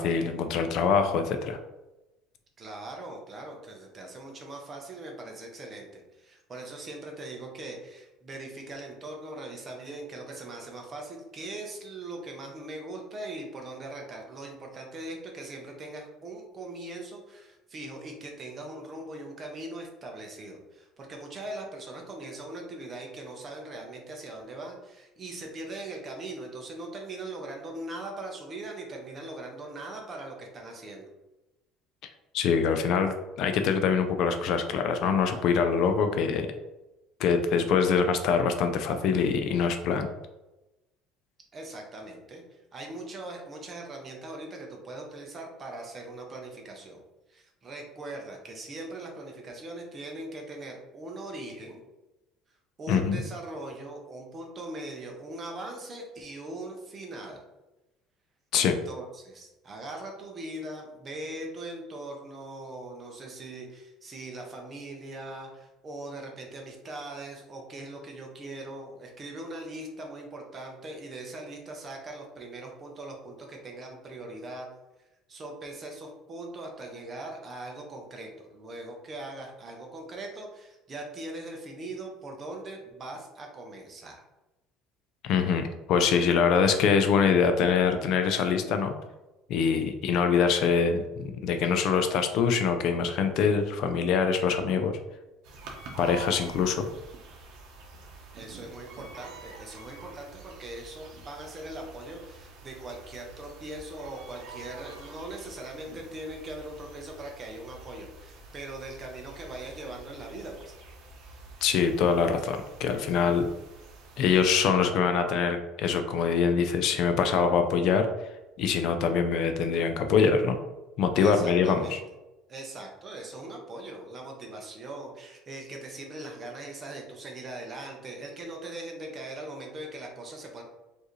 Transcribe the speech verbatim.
fácil encontrar trabajo, etcétera. Claro, claro, te, te hace mucho más fácil y me parece excelente. Por eso siempre te digo que verifica el entorno, revisa bien qué es lo que se me hace más fácil, qué es lo que más me gusta y por dónde arrancar. Lo importante de esto es que siempre tengas un comienzo fijo y que tengas un rumbo y un camino establecido. Porque muchas de las personas comienzan una actividad y que no saben realmente hacia dónde van y se pierden en el camino. Entonces no terminan logrando nada para su vida ni terminan logrando nada para lo que están haciendo. Sí, que al final hay que tener también un poco las cosas claras, ¿no? No se puede ir a lo loco que, que te puedes desgastar bastante fácil y, y no es plan. Exactamente. Hay muchas muchas herramientas ahorita que tú puedes utilizar para hacer una planificación. Recuerda que siempre las planificaciones tienen que tener un origen, un Ujú. desarrollo, un punto medio, un avance y un final. Sí, Entonces, agarra tu vida, ve tu entorno, no sé si, si la familia o de repente amistades o qué es lo que yo quiero. Escribe una lista muy importante y de esa lista saca los primeros puntos, los puntos que tengan prioridad. Sopesa esos puntos hasta llegar a algo concreto. Luego que hagas algo concreto, ya tienes definido por dónde vas a comenzar. ujú. Pues sí, sí, la verdad es que es buena idea tener, tener esa lista, ¿no? Y, y no olvidarse de que no solo estás tú, sino que hay más gente, familiares, los amigos, parejas incluso. Eso es muy importante, eso es muy importante porque eso van a ser el apoyo de cualquier tropiezo o cualquier, no necesariamente tiene que haber un tropiezo para que haya un apoyo, pero del camino que vayas llevando en la vida, pues. Sí, toda la razón. Que al final ellos son los que van a tener eso, como bien dices, si me pasa algo a apoyar y si no, también me tendrían que apoyar, ¿no? Motivarme, digamos. Exactamente, exacto, eso es un apoyo, la motivación, el que te siembren las ganas esas de tú seguir adelante, el que no te dejen de caer al momento de que las cosas se ponen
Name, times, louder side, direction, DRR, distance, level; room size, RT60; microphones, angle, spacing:
voice 1, 0.0-1.6 32.3-36.5 37.2-40.1 52.9-53.2 58.5-58.7 85.2-89.0 89.5-94.9 96.0-96.9 111.6-113.5 114.2-118.1 118.6-120.6 121.0-122.0, left 6 dB, 50° left, 7 dB, 0.4 m, -24 dB
voice 2, 2.6-31.1 41.5-47.0 47.3-51.8 52.8-57.4 58.5-74.7 75.3-84.2 86.1-86.4 98.3-110.7 121.2-122.0 122.5-130.6, right 2 dB, 25° right, 1 dB, 0.7 m, -41 dB
sound 1, 95.4-114.6, right 3 dB, 65° right, 0.8 m, -48 dB
4.5 x 2.6 x 3.1 m, 1.0 s
cardioid pair, 170°, 0 cm